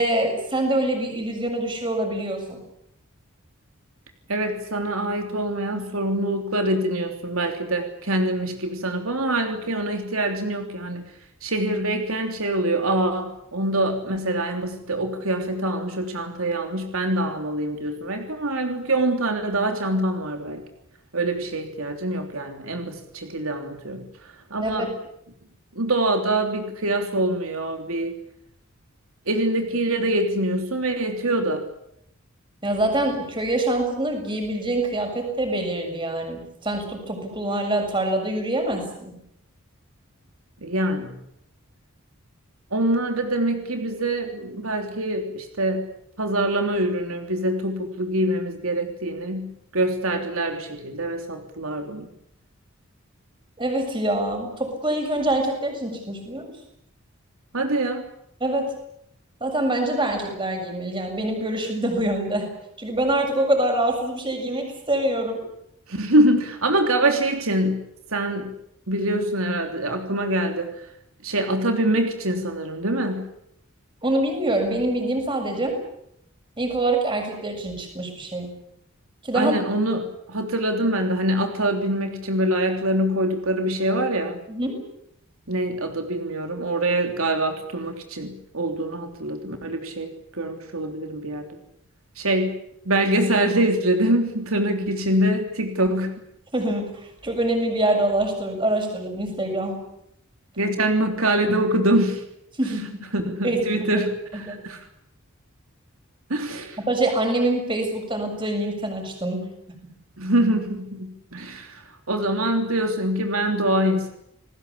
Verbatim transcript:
Ee, sen de öyle bir illüzyona düşüyor olabiliyorsun. Evet, sana ait olmayan sorumluluklar ediniyorsun, belki de kendinmiş gibi sanıp, ama halbuki ona ihtiyacın yok yani. Şehirdeyken şey oluyor, aa onda mesela en basitte o kıyafeti almış, o çantayı almış, ben de almalıyım diyorsun belki, ama halbuki on tane daha çantam var belki. Öyle bir şeye ihtiyacın yok yani, en basit şekilde anlatıyorum. Ama Evet. doğada bir kıyas olmuyor, bir elindekiyle de yetiniyorsun ve yetiyor da. Ya zaten köy yaşantısında giyebileceğin kıyafet de belirli yani. Sen tutup topuklularla tarlada yürüyemezsin. Yani onlar da demek ki bize belki işte pazarlama ürünü, bize topuklu giymemiz gerektiğini gösterdiler bir şekilde ve sattılar bunu. Evet ya. Topuklu ilk önce erkekler için çıkmış biliyor musun? Hadi ya. Evet. Zaten bence de erkekler giymeli. Yani benim görüşüm de bu yönde. Çünkü ben artık o kadar rahatsız bir şey giymek istemiyorum. Ama galiba şey için, sen biliyorsun herhalde, aklıma geldi. Şey, ata binmek için sanırım, değil mi? Onu bilmiyorum. Benim bildiğim sadece ilk olarak erkekler için çıkmış bir şey. Ki daha Aynen, onu hatırladım ben de. Hani ata binmek için böyle ayaklarını koydukları bir şey var ya. Hı? Ne adı bilmiyorum. Oraya galiba tutunmak için olduğunu hatırladım. Öyle bir şey görmüş olabilirim bir yerde. Şey, belgeselde izledim. Tırnak içinde TikTok. Çok önemli bir yerde araştırdım, araştırdım Instagram. Geçen makalede okudum. Facebook. Twitter. Evet. Hatta şey annemin Facebook'tan attığı linkten açtım. O zaman diyorsun ki ben doğa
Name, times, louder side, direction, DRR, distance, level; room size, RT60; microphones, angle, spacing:
voice 1, 0.0-2.6 24.6-24.9 32.6-39.1 53.6-56.6 58.4-58.7 59.4-62.5 62.8-65.4 74.0-75.8 76.6-78.5 79.2-79.6 84.5-84.8 96.5-99.8 102.6-103.1 103.4-103.6 104.5-104.6 106.9-109.5, right 1 dB, 25° right, 4 dB, 7.2 m, -25 dB
voice 2, 4.3-11.0 11.4-20.6 21.1-24.0 24.5-24.9 25.7-28.1 29.3-31.6 40.6-41.1 42.7-45.9 46.2-52.1 57.5-58.1 65.9-67.8 68.1-68.5 68.9-70.7 71.2-73.3 79.3-84.4 85.5-90.1 90.4-91.5 92.2-92.6 92.8-96.1 100.6-102.2 103.1-104.8 106.3-106.8 110.2-111.8 112.1-114.1, right 1 dB, 80° right, 5 dB, 3.3 m, -24 dB
29.5 x 20.0 x 8.6 m, 0.77 s
head